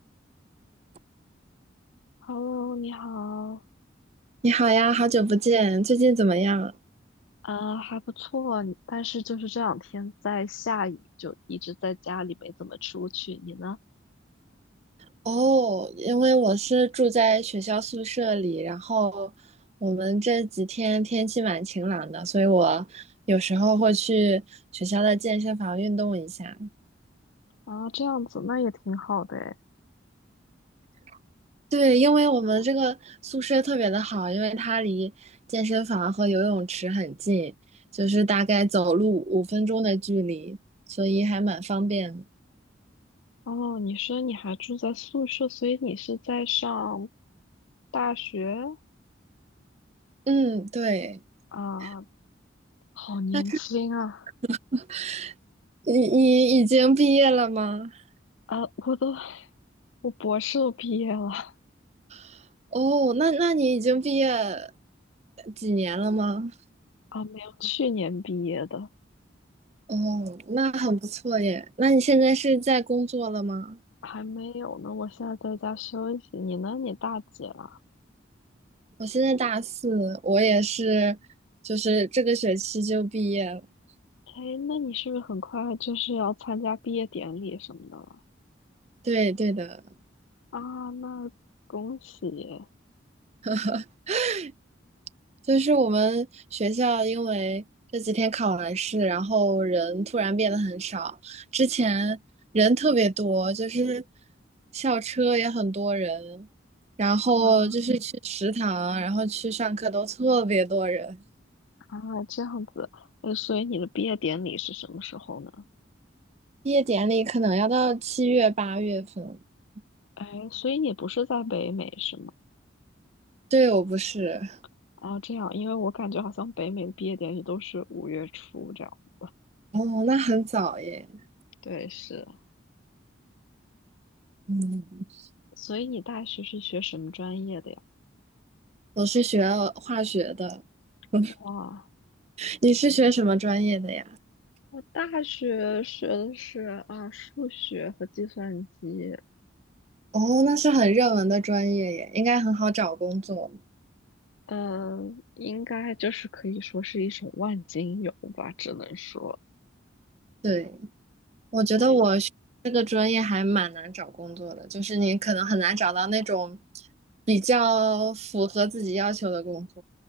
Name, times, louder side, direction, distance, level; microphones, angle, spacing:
voice 1, 2.2-3.6 7.4-13.8 27.7-29.6 43.5-47.1 47.9-48.8 51.5-52.1 53.0-54.3 58.5-59.5 60.0-61.5 67.1-68.9 74.0-77.8 84.3-88.1 90.5-91.3 91.7-92.7 107.4-107.8 111.9-115.6 120.2-122.3 125.0-128.9 129.2-129.3 131.6-132.4 135.6-137.8 141.4-141.8 144.7-149.2 154.5-159.4 161.8-162.0, left 5 dB, 90° left, 0.5 m, -31 dB
voice 2, 4.4-6.7 15.3-19.3 19.8-24.4 24.7-26.7 31.7-35.1 35.5-37.5 37.9-40.6 41.0-42.2 50.3-51.2 51.8-51.9 53.3-53.6 54.5-55.3 55.9-57.9 62.1-62.3 62.7-64.7 65.4-66.5 69.9-73.8 79.0-81.2 81.6-83.6 89.0-89.8 93.4-94.5 95.5-97.6 97.9-102.2 102.5-104.0 104.7-106.5 107.0-111.2 116.6-119.4 123.5-124.6 129.7-131.1 134.5-135.0 139.0-140.6 141.1-141.3 142.4-144.0 150.1-153.6 160.4-160.8 161.5-162.3 162.6-166.6 167.3-169.8, right 3 dB, 35° right, 0.5 m, -24 dB
head